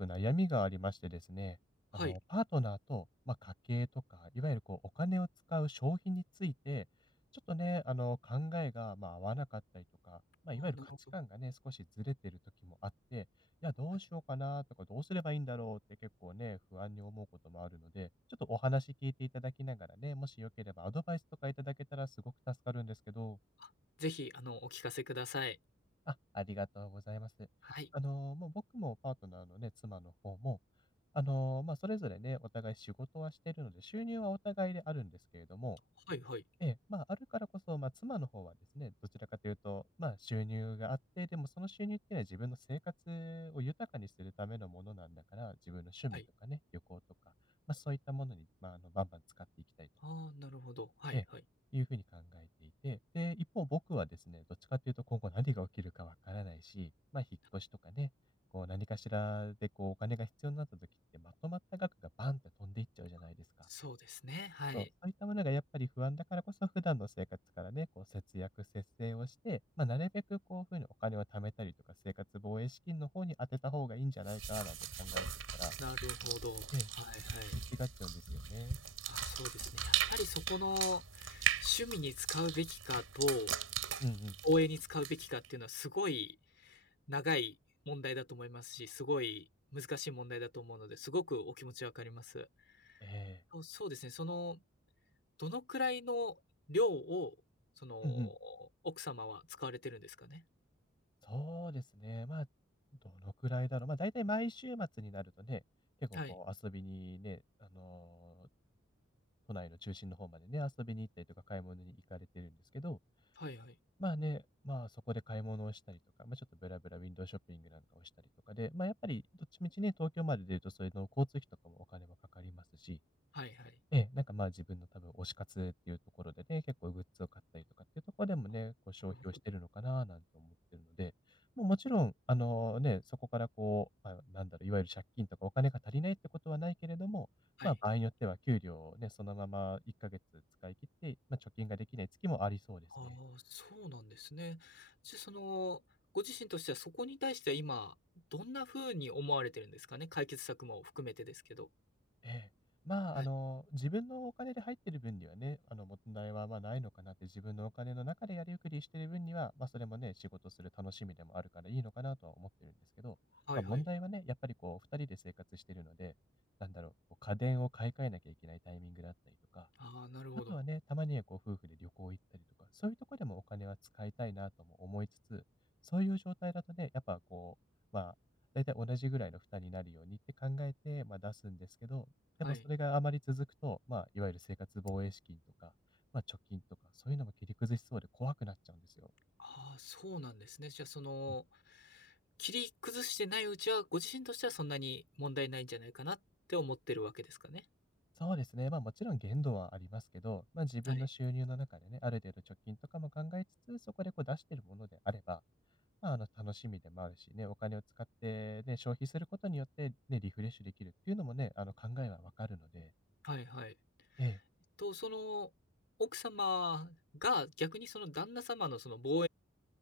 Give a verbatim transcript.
く悩みがありましてですね、あはい。の、パートナーと、まあ、家計とか、いわゆるこう、お金を使う消費について、ちょっとね、あの、考えが、まあ、合わなかったりとか、まあ、いわゆる価値あなるほど。観がね、少しずれてる時もあって、いや、どうしようかなとか、どうすればいいんだろうって結構ね、不安に思うこともあるので、ちょっとお話聞いていただきながらね、もしよければアドバイスとかいただけたらすごく助かるんですけど。ぜひ、あの、お聞かせください。あ、ありがとうございます。はい。あの、もう僕もパートナーのね、妻の方も、あの、まあ、それぞれね、お互い仕事はしてるので、収入はお互いであるんですけれども、はいはい。ええ、まあ、あるからこそ、まあ、妻の方はですね、どちらかというと、まあ、収入があって、でもその収入っていうのは自分の生活を豊かにするためのものなんだから、自分の趣はい。味とかね、旅行とか、まあ、そういったものに、まあ、あの、バンバン使っていきたいと。ああ、なるほど。はええ、いはい。いうふうに考えていて、で、一方僕はですね、どっちかっていうと今後何が起きるかわからないし、ま、引っ越しとかね、こう何かしらでこうお金が必要になった時ってまとまった額がバンって飛んでいっちゃうじゃないですか。そうですね。はそう、い。そういったものがやっぱり不安だからこそ、普段の生活からね、こう節約節制をして、まあ、なるべくこういう風にお金を貯めたりとか、生活防衛資金の方に当てた方がいいんじゃないかなんて考えてるから、なるほど。はいええ、はい。行きがっちゃうんですよね。あ、そうですね。やっぱりそこの趣味に使うべきかと、うんうん。応援に使うべきかっていうのはすごい長い問題だと思いますし、すごい難しい問題だと思うので、すごくお気持ちわかります。ええ。そうそうですね、その、どのくらいの量を、その、うんうん。奥様は使われてるんですかね？そうですね。まあ、どのくらいだろう。まあ、だいたい毎週末になるとね、結構はい。こう遊びにね、あの、都内の中心の方までね、遊びに行ったりとか買い物に行かれてるんですけど、はいはい。まあね、まあ、そこで買い物をしたりとか、ま、ちょっとブラブラウィンドウショッピングなんかをしたりとかで、ま、やっぱりどっちみちね、東京まで出るとそれの交通費とかもお金もかかりますし、はいはい。ええ、なんか、ま、自分の多分推し活っていうところでね、結構グッズを買ったりとかっていうところでもね、こう消費をしなるほど。てるのかななんて思ってるので、もうもちろん、あの、ね、そこからこう、ま、なんだろう、いわゆる借金とかお金が足りないってことはないけれども、ま、はい。場合によっては給料をね、そのままいっかげつ使い切って、ま、貯金ができない月もありそうですね。ああ、そうなんですね。じゃ、その、ご自身としてはそこに対しては今、どんな風に思われてるんですかね？解決策も含めてですけど。ええ。まあ、はい。あの、自分のお金で入ってる分にはね、あの、問題は、ま、ないのかなって、自分のお金の中でやりくりしてる分には、ま、それもね、仕事する楽しみでもあるからいいのかなとは思ってるんですけど、ま、はいはい。問題はね、やっぱりこうふたりで生活してるので、なんだろう、こう家電を買い替えなきゃいけないタイミングだったりとか、ああ、なるほど。あとはね、たまにはこう夫婦で旅行行ったりとか、そういうとこでもお金は使いたいなとも思いつつ、そういう状態だとね、やっぱこう、まあ、だいたい同じぐらいの負担になるようにって考えて、ま、出すんですけど、でもそはい。れがあまり続くと、まあ、いわゆる生活防衛資金とか、ま、貯金とか、そういうのも切り崩しそうで怖くなっちゃうんですよ。ああ、そうなんですね。じゃあ、そうん。の、切り崩してないうちは、ご自身としてはそんなに問題ないんじゃないかなって思ってるわけですかね？そうですね。まあ、もちろん限度はありますけど、まあ、自分のはい。収入の中でね、ある程度貯金とかも考えつつ、そこでこう出してるものであれば、まあ、あの、楽しみでもあるしね、お金を使ってね、消費することによって、ね、リフレッシュできるっていうのもね、あの、考えはわかるので、はいはい。ええ。と、その、奥様が逆にその旦那様のその防衛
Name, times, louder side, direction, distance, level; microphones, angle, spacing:
voice 1, 0.0-1.6 1.9-6.8 7.5-10.2 10.4-13.2 13.6-15.8 16.2-18.1 18.4-22.2 22.5-23.4 26.1-27.5 27.9-30.6 31.1-35.8 36.6-42.8 43.1-46.6 46.9-47.0 47.7-49.4 49.8-49.9 51.1-51.2 51.7-54.4 54.7-58.1 58.5-60.7 61.1-61.9 62.2-63.7 64.7-67.3 67.6-71.7 72.0-75.3 75.6-75.7 76.7-76.9 77.8-78.8 84.0-84.3 93.0-93.4 98.0-98.3 101.2-102.5 103.0-105.6 106.0-108.5 109.5-113.0 114.0-118.1 118.5-119.2 119.6-123.0 123.9-127.3 127.5-127.6 128.2-136.2 136.4-137.3 137.6-140.7 141.0-143.2 152.2-152.5 152.8-163.1 163.5-165.2 165.5-166.1 166.6-166.9 167.2-169.1 169.5-169.7 170.5-172.4 172.7-175.4 175.9-177.5 177.9-178.1 178.5-182.0 182.4-185.7 186.1-186.6 186.9-187.3 187.6-189.1 198.2-205.4 206.0-207.8 208.2-212.9 214.2-214.4, equal, 25° left, 5.0 m, -40 dB
voice 2, 10.5-10.9 24.0-25.6 27.6-27.9 36.1-36.4 46.1-46.2 50.0-51.4 63.7-64.9 75.1-75.3 75.8-76.7 76.9-77.6 79.1-83.6 84.4-86.4 86.6-86.8 87.1-87.6 87.9-89.5 89.7-92.5 93.5-94.6 95.4-96.4 96.7-97.3 97.8-98.6 98.8-100.4 106.1-106.3 113.4-113.7 123.3-123.7 137.6-137.7 142.9-145.8 146.1-147.9 148.3-151.7 153.2-153.3 163.5-163.8 169.8-170.5 182.4-182.6 189.4-191.5 191.8-192.1 192.4-196.2 196.5-197.7 200.9-201.0 213.2-213.7 214.8-215.5 216.0-219.3, left 3 dB, 55° left, 4.1 m, -39 dB
sound 1, 74.3-85.5, right 8 dB, 90° right, 6.1 m, -39 dB
head